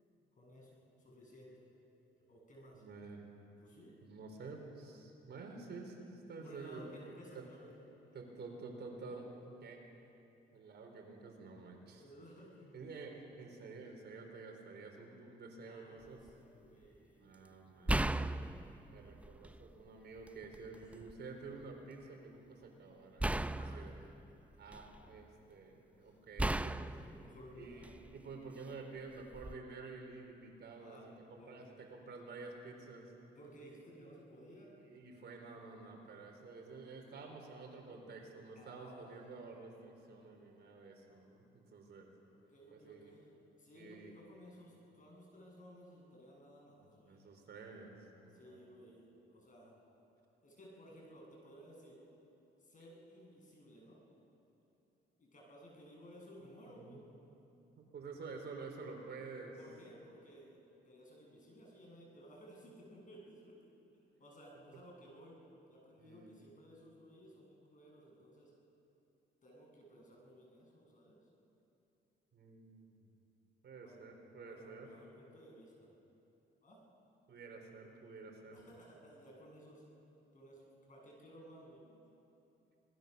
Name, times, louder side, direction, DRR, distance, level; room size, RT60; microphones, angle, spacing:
voice 1, 0.4-1.7 2.3-2.8 3.6-3.9 6.4-7.7 11.9-12.8 15.6-17.4 17.7-18.5 19.2-19.3 20.7-20.9 23.6-24.1 24.5-24.6 26.0-26.1 26.7-27.9 30.8-31.7 33.3-34.7 38.6-39.3 42.3-43.3 43.6-47.2 48.3-49.7 50.4-52.0 52.6-54.0 55.2-57.0 59.6-60.6 60.8-63.6 64.2-65.4 65.7-68.5 69.4-71.2 73.8-74.1 74.4-75.9 76.6-76.8 78.5-79.8 80.3-81.8, equal, 40° left, -2 dB, 7.7 m, -57 dB
voice 2, 2.7-3.2 4.0-6.8 7.3-7.5 8.1-9.3 9.6-9.8 10.5-12.0 12.7-16.2 17.2-18.4 18.9-24.0 24.6-26.7 27.6-31.0 31.3-33.1 34.8-42.1 42.7-43.1 43.7-44.1 46.8-48.7 56.7-57.0 57.8-59.6 66.0-66.3 72.3-73.0 73.6-74.9 77.3-78.6, right 4 dB, 60° right, 2 dB, 4.1 m, -50 dB
sound 1, 16.0-16.3 17.9-19.7 20.2-21.1 23.2-25.1 26.4-28.2 29.3-29.5, right 1 dB, 5° right, 0.5 m, -37 dB
26.0 x 19.5 x 6.9 m, 2.8 s
cardioid pair, 90°, 20 cm